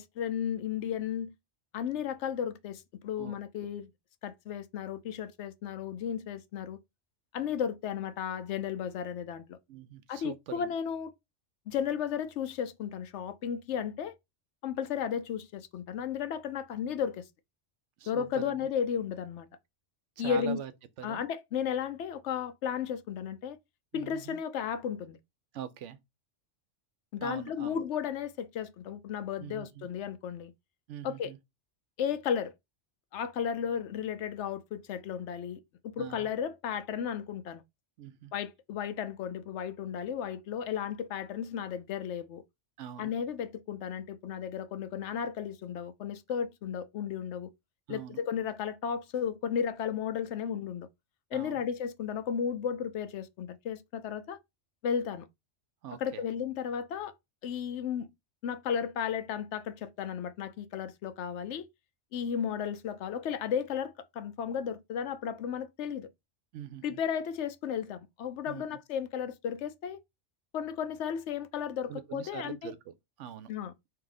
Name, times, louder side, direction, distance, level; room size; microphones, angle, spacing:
voice 1, 0.0-1.3 1.7-3.9 4.2-6.8 7.3-9.6 10.1-11.1 11.7-14.2 14.6-17.2 18.1-19.5 20.2-20.6 21.0-23.6 23.9-25.2 27.1-30.5 31.0-31.3 32.0-32.5 33.1-37.6 38.3-42.4 43.0-47.5 47.9-50.9 51.3-54.4 54.8-55.3 56.0-57.1 57.4-58.1 58.4-61.7 62.1-66.1 66.8-70.0 70.5-72.7 73.5-73.7, left 8 dB, 75° left, 0.9 m, -34 dB
voice 2, 9.7-10.7 18.0-18.7 20.2-20.7 21.0-21.3 23.9-24.4 25.5-26.0 27.2-27.8 29.4-29.9 30.9-31.4 36.0-36.3 38.0-38.3 42.8-43.1 47.9-48.2 51.3-51.6 55.8-56.3 66.5-67.0 68.5-68.6 71.9-73.5, right 10 dB, 80° right, 0.9 m, -43 dB
4.6 x 2.8 x 4.0 m
omnidirectional pair, 1.2 m